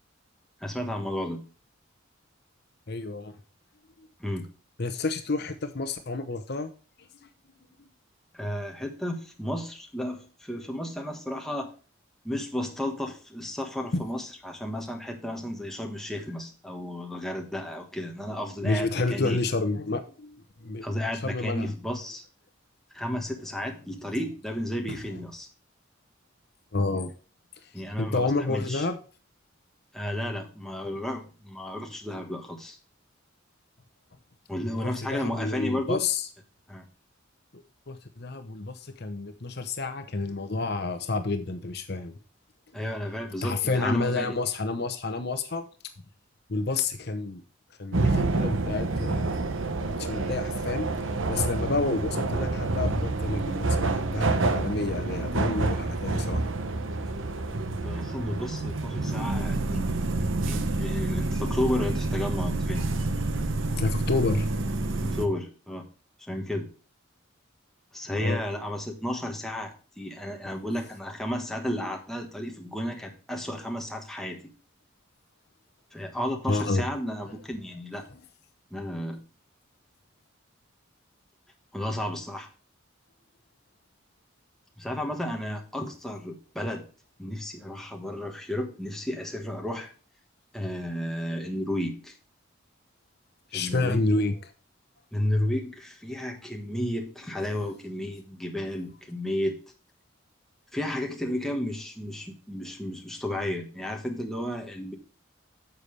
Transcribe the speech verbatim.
انا سمعت عن الموضوع ده. ايوه. امم. ما نفسكش تروح حته في مصر عمرك ما رحتها؟ آه، حته في مصر، لا، في, في مصر انا الصراحه مش بستلطف السفر في مصر، عشان مثلا حته مثلا زي شرم الشيخ مثلا او الغردقه او كده، ان انا افضل مش قاعد بتحب تروح ليه مكاني. شرم؟ ما... افضل م- قاعد شرم مكاني في مالها؟ باص خمس ست ساعات الطريق ده بالنسبه لي بيقفلني اصلا. اه. يعني انا انت ما عمرك ما رحت بستحملش. دهب؟ آه لا لا، ما ما رحتش دهب لا خالص. وال- انا ونفس رحت حاجه اللي دهب موقفاني برضو. والباص. آه. رحت دهب والباص كان اتناشر ساعة، كان الموضوع صعب جدا، انت مش فاهم. ايوه انا فاهم انت بالظبط، دي حرفيا حاجه اللي عمال انام موقفاني. واصحى، انام واصحى، انام واصحى. والباص كان كان رخم كده، وانت قاعد مش مرتاح، فاهم. بس لما بقى وصلت هناك حتى قررت من بصراحة دهب عالمية، يعني هتعمل نروح حاجة تانية بصراحة. المفروض بتبص اتناشر ساعه يعني. إيه، انت في اكتوبر، انت في التجمع، انت فين؟ أنا في أكتوبر. اكتوبر، اه، عشان كده. بس هي اه. لا، بس اتناشر ساعه دي، انا انا بقول لك، انا خمس ساعات اللي قعدتها الطريق في الجونه كانت اسوأ خمس ساعات في حياتي. فاقعد اتناشر اه. ساعه انا ممكن يعني، لا. لا، الموضوع صعب الصراحه. بس عارف مثلا، انا اكتر بلد نفسي اروحها بره في يوروب، نفسي اسافر اروح آه النرويج. اشمعنى النرويج. النرويج؟ النرويج فيها كمية حلاوة وكمية جبال وكمية، فيها حاجات كتير أوي كده، مش مش مش مش مش طبيعية. يعني عارف انت اللي هو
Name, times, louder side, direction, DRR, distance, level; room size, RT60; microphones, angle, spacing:
voice 1, 0.6-1.4 4.2-4.5 8.3-11.7 12.2-19.4 20.8-22.2 22.9-25.5 27.7-28.9 29.9-32.8 34.5-36.0 36.7-36.9 42.7-44.3 50.1-50.4 57.7-62.8 65.0-65.9 66.3-66.7 67.9-74.4 75.9-78.1 78.7-79.2 81.7-82.5 84.8-86.8 87.2-89.9 90.5-92.2 93.5-94.0 95.1-99.6 100.7-104.9, left 1 dB, ahead, 1 dB, 1.5 m, -33 dB
voice 2, 2.9-3.4 4.8-6.7 13.9-14.0 18.6-20.9 21.2-21.7 26.7-27.1 27.6-29.0 34.7-36.3 37.9-42.1 43.4-45.7 46.5-47.4 47.8-50.9 51.3-56.4 57.4-57.6 57.9-58.0 63.6-64.9 68.2-68.4 76.5-76.8 93.5-94.3, left 3 dB, 55° left, 9 dB, 0.9 m, -29 dB
sound 1, 47.9-65.3, right 2 dB, 75° right, 0.9 m, -28 dB
9.4 x 7.0 x 3.3 m, 0.37 s
head